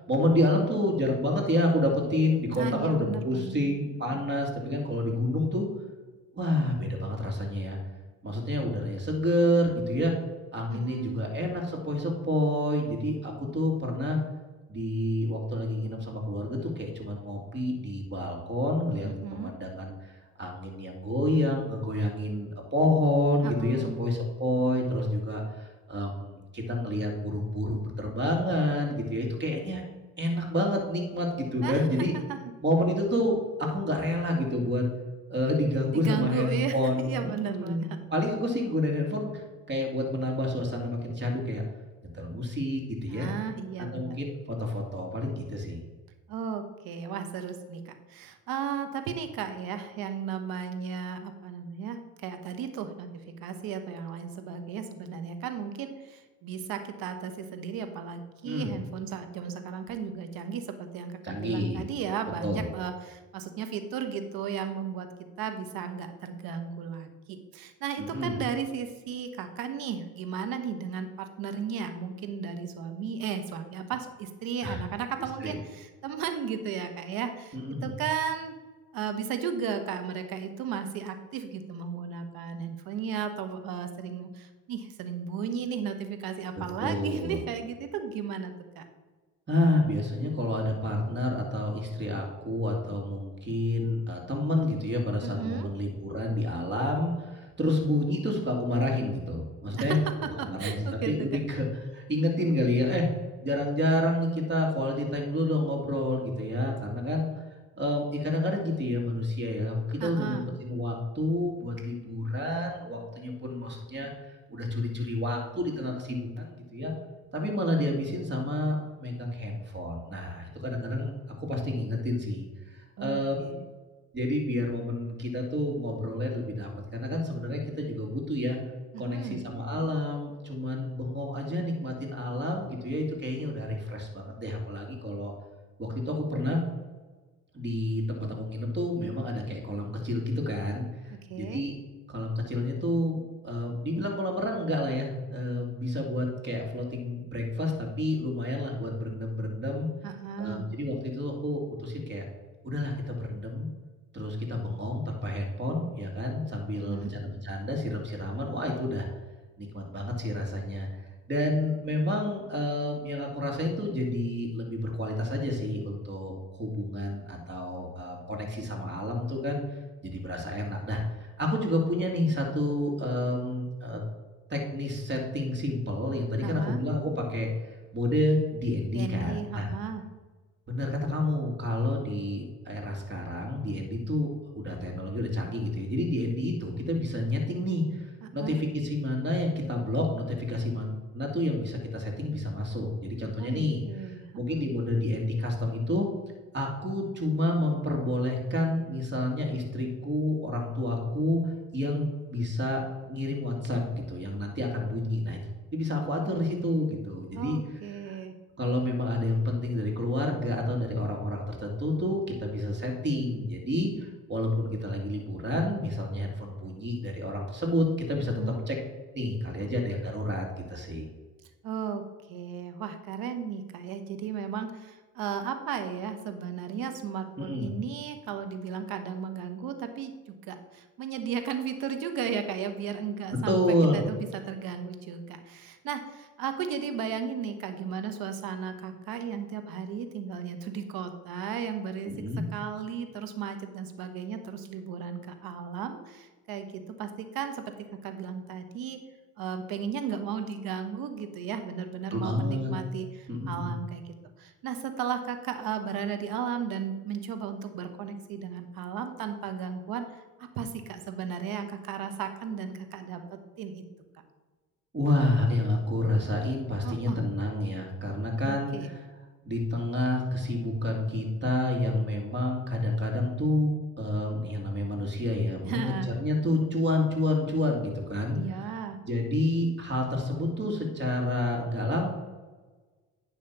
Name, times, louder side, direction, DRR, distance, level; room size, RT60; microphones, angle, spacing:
voice 1, 0.0-5.7 6.4-7.8 8.2-10.1 10.5-14.2 14.7-19.9 20.4-29.8 30.2-32.1 32.6-34.8 35.3-39.4 39.7-41.6 42.1-43.3 43.9-45.8 58.4-58.7 61.2-61.8 62.4-62.6 68.0-68.3 74.6-74.8 75.4-75.5 77.5-78.0 86.8-87.4 89.5-100.0 100.4-101.7 101.9-103.1 103.4-107.3 107.8-114.1 114.5-116.9 117.3-121.1 121.4-122.5 123.0-123.4 124.1-128.6 129.0-135.3 135.8-136.6 137.5-140.9 141.3-141.7 142.1-149.9 150.4-152.2 152.6-153.7 154.1-159.1 159.6-160.9 161.3-169.6 170.0-174.0 174.5-177.5 177.9-179.7 180.7-188.1 188.3-193.8 194.1-196.1 196.5-205.4 205.7-207.6 208.0-208.2 208.6-213.9 214.3-218.3 218.7-218.8 219.1-221.0 227.4-227.7 233.5-234.0 242.1-242.4 252.1-252.7 253.3-253.7 264.9-269.0 269.4-278.4 279.0-282.1, left 1 dB, 25° right, 1 dB, 2.4 m, -29 dB
voice 2, 2.5-3.8 4.1-4.2 10.7-11.2 19.0-19.5 23.4-24.0 31.6-31.8 32.3-32.4 35.9-38.0 43.1-44.2 46.3-53.1 53.4-65.1 65.4-78.5 78.9-88.8 95.2-95.7 99.8-100.0 100.4-101.4 110.0-110.5 123.0-123.7 128.9-129.4 141.3-141.6 150.0-150.7 156.7-157.1 176.4-176.8 178.9-180.0 188.2-188.6 193.4-194.7 207.3-208.3 218.4-218.6 221.6-233.6 233.9-242.1 242.5-249.0 249.4-263.2 263.6-263.8 266.8-267.2 268.4-268.9 275.6-276.1 278.3-279.0, right 7 dB, 60° right, 8 dB, 1.2 m, -35 dB
9.7 x 3.4 x 6.9 m, 1.3 s
hypercardioid pair, 65°, 39 cm